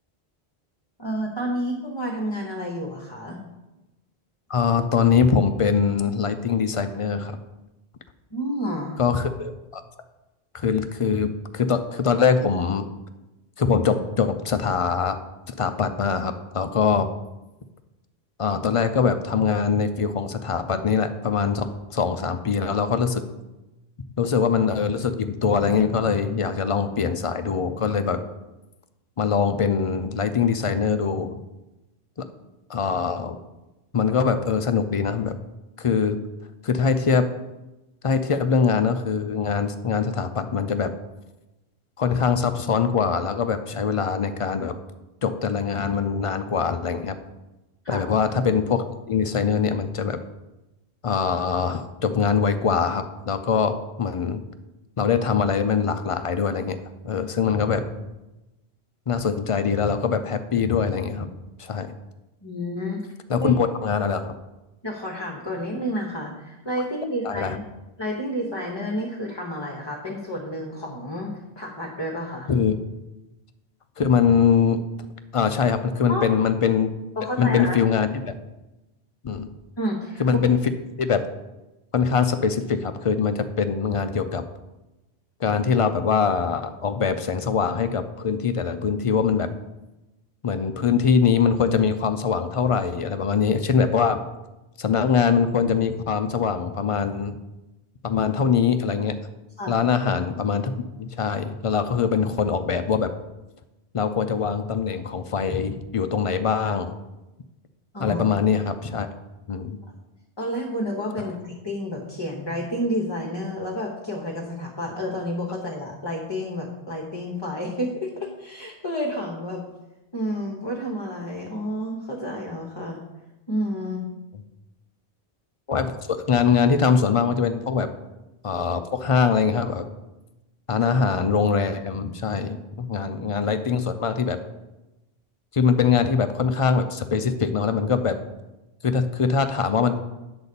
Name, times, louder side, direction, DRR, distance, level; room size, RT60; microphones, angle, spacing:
voice 1, 1.0-3.4 8.3-9.0 47.8-48.1 62.4-63.1 63.4-63.5 64.8-67.6 68.0-72.5 76.1-76.3 77.2-77.8 79.8-80.4 99.6-99.8 107.9-108.2 110.4-119.6 120.1-123.0 123.5-124.1 130.8-130.9 132.5-132.7 133.0-133.1, equal, 25° left, -2 dB, 1.1 m, -30 dB
voice 2, 4.5-7.4 9.0-9.8 10.5-12.9 13.6-15.2 15.6-17.1 18.4-23.2 24.2-28.2 29.2-31.4 32.2-32.3 32.7-33.4 33.9-35.4 35.8-36.2 36.6-37.3 38.0-40.9 42.0-44.7 45.2-47.2 47.9-50.2 51.0-54.4 55.0-56.8 57.0-57.9 59.1-61.3 61.6-61.9 63.3-64.3 67.2-67.6 72.5-72.8 74.0-74.8 75.3-76.9 77.4-78.3 79.2-79.5 80.2-80.6 81.0-81.2 81.9-84.4 85.4-89.5 90.4-94.2 94.8-97.3 98.0-99.2 99.7-100.7 101.0-103.1 103.9-106.9 108.0-109.1 109.5-109.8 125.7-127.9 128.4-129.9 130.7-134.4 135.5-138.2 138.8-140.0, left 6 dB, 50° left, 9 dB, 0.4 m, -23 dB
9.6 x 4.0 x 6.8 m, 1.0 s
omnidirectional pair, 1.1 m